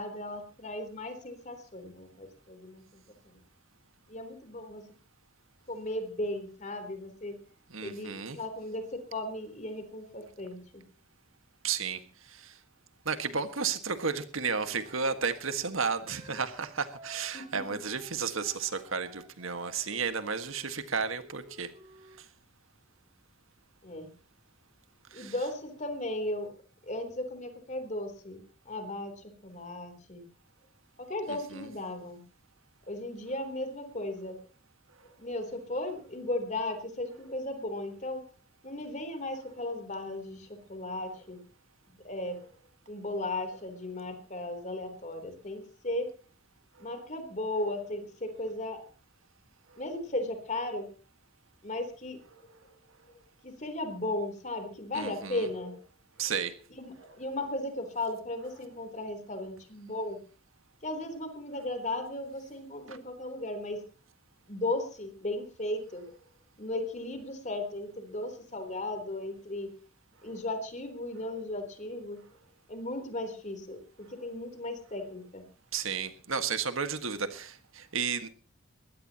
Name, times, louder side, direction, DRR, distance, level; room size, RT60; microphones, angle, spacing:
voice 1, 0.0-3.4 4.1-4.8 5.7-7.4 7.8-10.8 17.3-17.6 23.8-24.1 25.1-26.5 26.8-30.2 31.0-32.2 32.9-34.4 35.2-38.2 38.6-41.4 42.0-42.5 42.9-46.1 46.8-48.9 49.8-50.9 51.6-52.2 53.1-55.8 56.3-56.4 56.8-60.2 60.8-63.8 64.5-66.2 66.6-69.7 70.2-72.2 72.7-75.4, left 1 dB, 35° left, 7 dB, 3.5 m, -36 dB
voice 2, 7.7-8.4 11.6-12.0 12.3-12.5 13.0-21.7 25.1-25.3 54.9-55.5 56.2-56.5 62.9-63.0 75.7-78.3, right 5 dB, 80° right, 9 dB, 1.6 m, -33 dB
Wind instrument woodwind instrument, 14.6-18.1 18.4-22.2, right 2 dB, 30° right, 4.1 m, -54 dB
22.0 x 16.5 x 2.9 m, 0.36 s
head